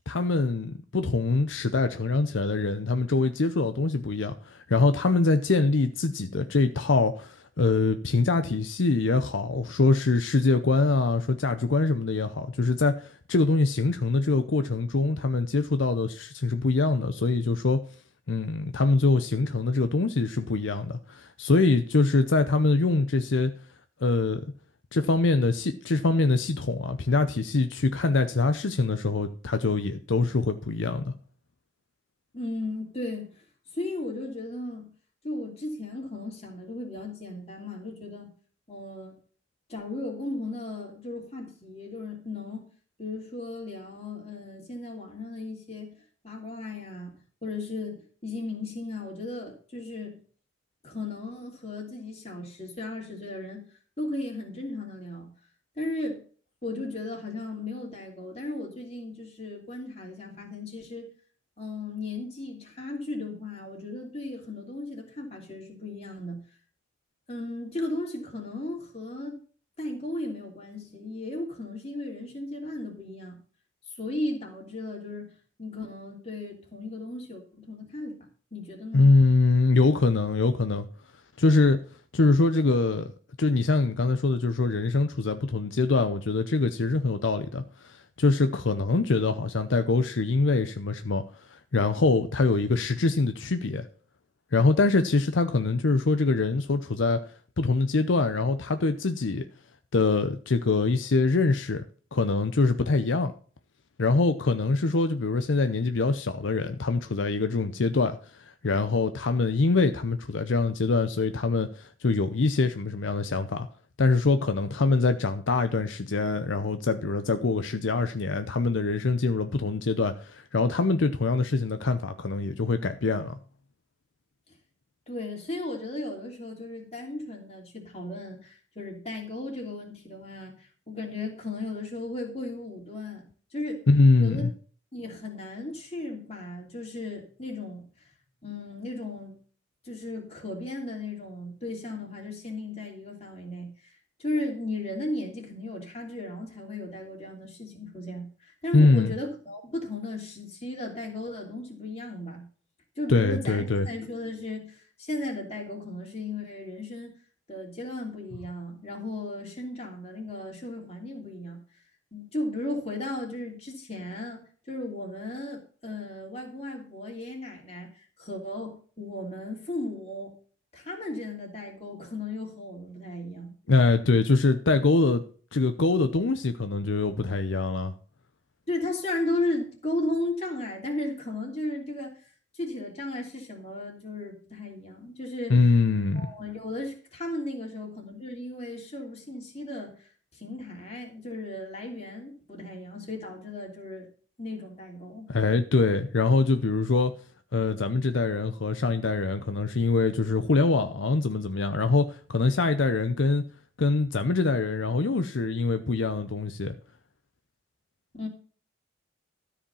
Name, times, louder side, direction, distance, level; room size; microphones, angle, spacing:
voice 1, 0.1-17.8 18.3-23.5 24.0-24.4 24.9-31.1 78.9-80.9 81.4-81.8 82.1-83.1 83.4-91.2 91.5-93.9 94.5-97.2 97.6-99.5 99.9-101.9 102.1-103.3 104.0-113.7 114.0-123.4 133.9-134.5 148.7-149.1 153.1-153.9 173.7-175.2 175.5-177.9 185.5-186.3 195.3-197.1 197.5-203.4 203.8-206.8, left 3 dB, 75° left, 0.6 m, -24 dB
voice 2, 32.3-33.3 33.7-34.9 35.2-38.3 38.7-39.2 39.7-42.7 43.0-45.9 46.2-47.1 47.4-50.2 50.8-53.6 54.0-55.3 55.8-56.2 56.6-61.1 61.6-66.4 67.3-69.4 69.8-73.4 74.0-75.3 75.6-78.2 78.5-79.1 125.1-133.8 134.2-134.5 134.9-138.1 138.4-139.4 139.8-152.4 153.0-157.2 157.5-161.6 162.1-170.3 170.7-173.5 178.7-185.5 186.1-194.1 194.4-195.3 208.1-208.3, left 2 dB, 30° left, 3.0 m, -35 dB
13.0 x 5.0 x 6.9 m
head